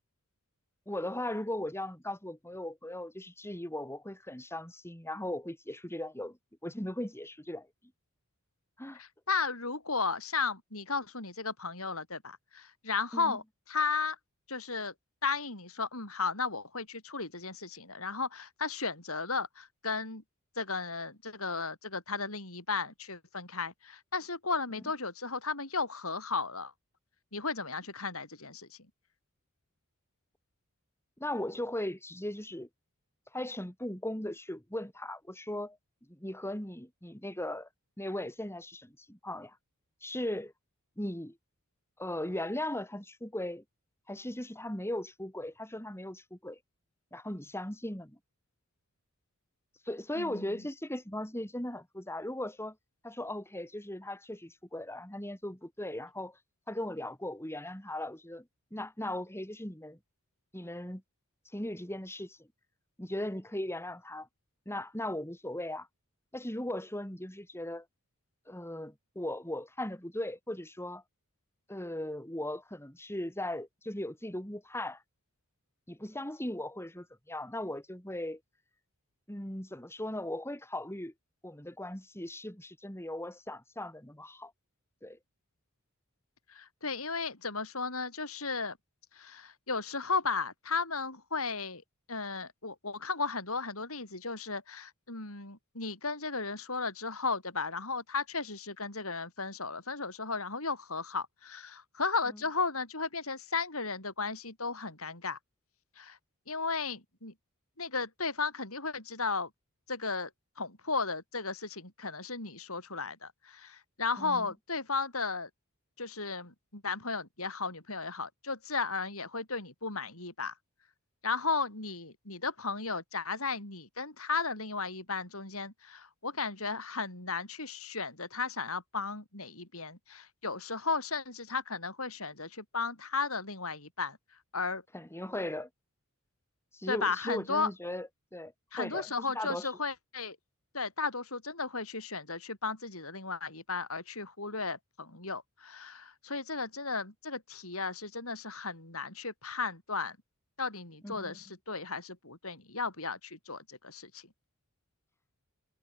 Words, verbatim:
我的话，如果我这样告诉我朋友，我朋友就是质疑我，我会很伤心，然后我会结束这段友谊，我真的会结束这段友谊。那如果像你告诉你这个朋友了，对吧？然后嗯他就是答应你说，嗯，好，那我会去处理这件事情的。然后他选择了跟这个这个这个他的另一半去分开，但是过了没嗯。多久之后，他们又和好了，你会怎么样去看待这件事情？那我就会直接就是开诚布公的去问他，我说你和你你那个那位现在是什么情况呀？是你呃原谅了他的出轨，还是就是他没有出轨？他说他没有出轨，然后你相信了呢？所以所以我觉得这嗯这个情况其实真的很复杂。如果说他说 OK，就是他确实出轨了，然后他那天做的不对，然后他跟我聊过，我原谅他了，我觉得那那 OK，就是你们你们情侣之间的事情，你觉得你可以原谅他，那那我无所谓啊。但是如果说你就是觉得，呃，我我看的不对，或者说，呃，我可能是在就是有自己的误判，你不相信我，或者说怎么样，那我就会。嗯，怎么说呢？我会考虑我们的关系是不是真的有我想象的那么好。对，对，因为怎么说呢，就是有时候吧，他们会，嗯、我我看过很多很多例子，就是，嗯，你跟这个人说了之后，对吧？然后他确实是跟这个人分手了，分手之后，然后又和好，和好了之嗯后呢，就会变成三个人的关系都很尴尬。因为你那个对方肯定会知道这个捅破的这个事情可能是你说出来的，然后嗯对方的就是男朋友也好，女朋友也好，就自然而然也会对你不满意吧。然后你你的朋友夹在你跟他的另外一半中间，我感觉很难去选择他想要帮哪一边，有时候甚至他可能会选择去帮他的另外一半，而肯定会的。其实我，对吧？其实我真的很多觉得，对，会的，就是很多时候大多数。就是会，对，大多数真的会去选择去帮自己的另外一半，而去忽略朋友。所以这个真的这个题啊，是真的是很难去判断，到底你做的嗯。是对还是不对，你要不要去做这个事情。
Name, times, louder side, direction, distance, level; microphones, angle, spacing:
voice 1, 0.9-6.4 6.6-7.7 8.8-9.0 13.1-13.4 24.7-24.8 31.2-32.7 33.3-35.8 36.1-37.7 38.0-39.6 40.0-40.5 41.0-41.4 42.0-43.6 44.1-46.6 47.1-48.2 49.9-52.8 53.0-56.4 56.7-58.4 58.7-60.0 60.5-61.0 61.5-62.5 63.0-64.3 64.7-65.9 66.3-67.8 68.5-71.0 71.7-75.0 75.9-78.4 79.3-81.1 81.4-84.5 85.0-85.2 102.3-102.4 114.2-114.5 134.9-135.7 136.7-139.7 151.0-151.4, left 1 dB, 10° left, 6.3 m, -38 dB
voice 2, 8.9-14.2 14.5-14.9 15.2-20.2 20.6-26.7 27.3-28.8 50.2-50.5 86.5-88.8 89.1-91.8 92.1-105.4 106.0-106.2 106.5-107.3 107.8-109.5 109.9-110.3 110.6-115.5 116.0-120.5 121.2-134.2 134.5-134.8 136.9-137.7 138.7-140.4 140.7-150.2 150.6-154.2, left 4 dB, 70° left, 7.4 m, -35 dB
head